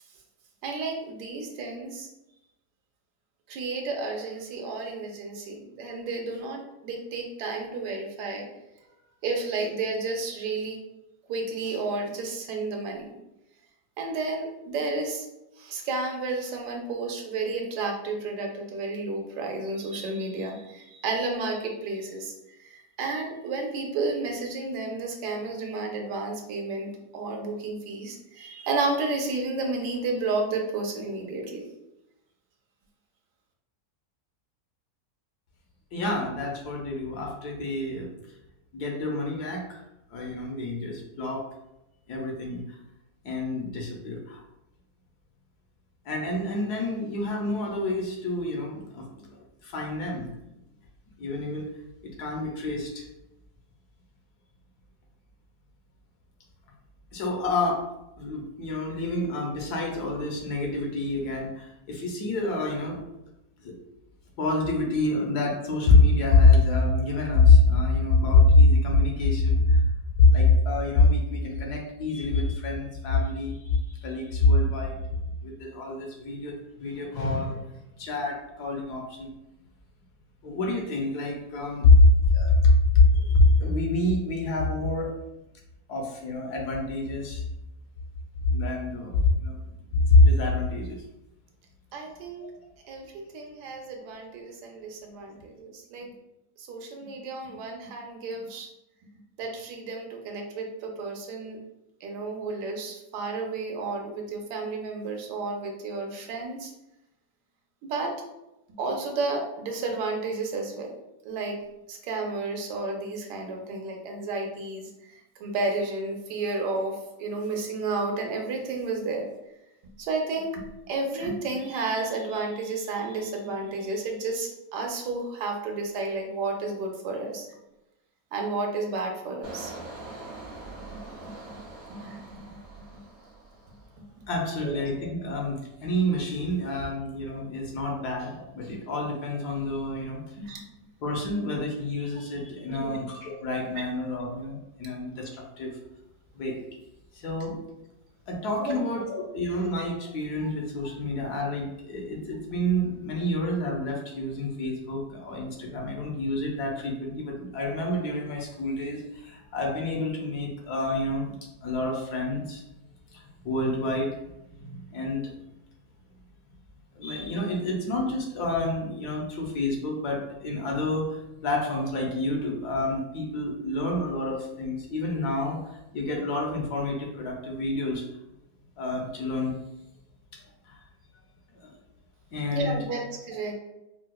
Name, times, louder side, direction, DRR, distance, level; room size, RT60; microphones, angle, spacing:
voice 1, 0.6-2.1 3.5-8.5 9.2-10.8 11.3-13.1 14.0-15.2 15.6-22.3 22.6-31.7 91.9-92.4 92.9-96.1 96.6-98.7 99.4-101.6 102.0-106.7 107.8-108.1 108.8-110.9 111.2-111.6 111.9-114.9 115.4-119.3 120.0-127.5 128.3-129.7 131.9-132.6 134.6-134.8 140.4-140.6 142.7-143.0 143.8-143.9 148.6-148.8 182.5-183.5, right 3 dB, 80° right, 2 dB, 1.2 m, -32 dB
voice 2, 35.9-38.1 38.7-39.8 40.1-41.4 42.1-42.8 43.2-44.4 46.0-50.3 51.2-51.7 52.0-53.1 57.1-57.9 58.2-63.0 63.6-63.7 64.4-69.9 70.2-75.0 75.4-77.7 78.0-79.3 80.4-85.1 85.9-87.5 88.4-89.6 89.9-91.0 134.3-140.4 141.0-145.7 146.3-146.6 147.1-147.6 148.3-162.6 163.1-164.2 164.6-165.3 166.9-178.0 178.8-179.6 180.7-180.8 181.5-181.7 182.3-182.8, left 2 dB, 75° left, 0 dB, 1.2 m, -25 dB
Engine, 129.4-134.1 134.5-134.8, right 2 dB, 35° right, 0.6 m, -43 dB
4.5 x 2.1 x 2.2 m, 0.91 s
omnidirectional pair, 1.8 m